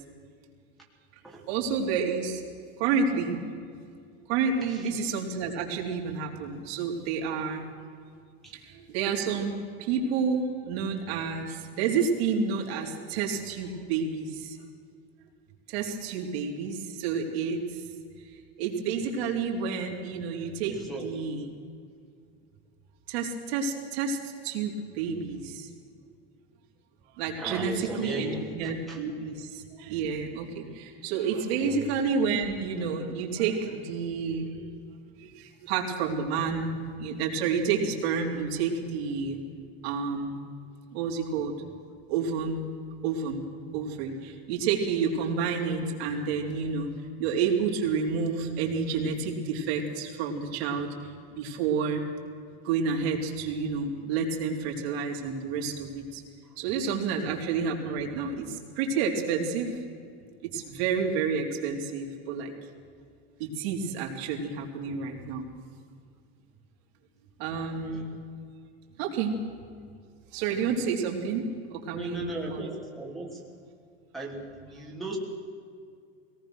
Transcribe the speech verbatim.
Also, there is currently, currently this is something that actually even happened. So they are there are some people known as there's this thing known as test tube babies. Test tube babies. So it's it's basically when you know you take the test test test tube babies, like Yes, I'm genetically hearing engineered babies. Yeah, okay. So it's basically when you know you take the part from the man. You, I'm sorry, you take the sperm, you take the um, what was it called? Ovum, ovum, ovary. You take it, you combine it, and then you know you're able to remove any genetic defects from the child before going ahead to you know let them fertilize and the rest of it. So this is something that's actually happening right now. It's pretty expensive. It's very very expensive, but like it is actually happening right now. Um, okay. Sorry, do you want to say something, or can No, we no, no. move I on? just, I just, I, you know,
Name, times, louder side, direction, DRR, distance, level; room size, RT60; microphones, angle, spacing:
voice 1, 1.5-2.4 2.8-3.4 4.3-7.6 8.5-14.6 15.7-17.8 18.6-20.8 21.0-21.5 23.1-25.7 27.2-34.7 35.2-39.4 39.8-40.4 40.9-41.5 42.1-42.7 43.0-43.4 43.7-46.9 47.2-50.9 51.3-52.0 52.6-56.2 56.6-59.8 60.4-62.5 63.4-65.4 67.4-68.1 69.0-69.4 70.3-72.7, right 5 dB, 70° right, 0 dB, 3.7 m, -30 dB
voice 2, 20.6-21.2 27.4-29.0 31.6-31.8 67.9-68.0 70.5-70.6 71.9-73.4 74.1-75.2, right 2 dB, ahead, -4 dB, 2.9 m, -37 dB
22.0 x 18.5 x 6.4 m, 2.3 s
supercardioid pair, 155°, 32 cm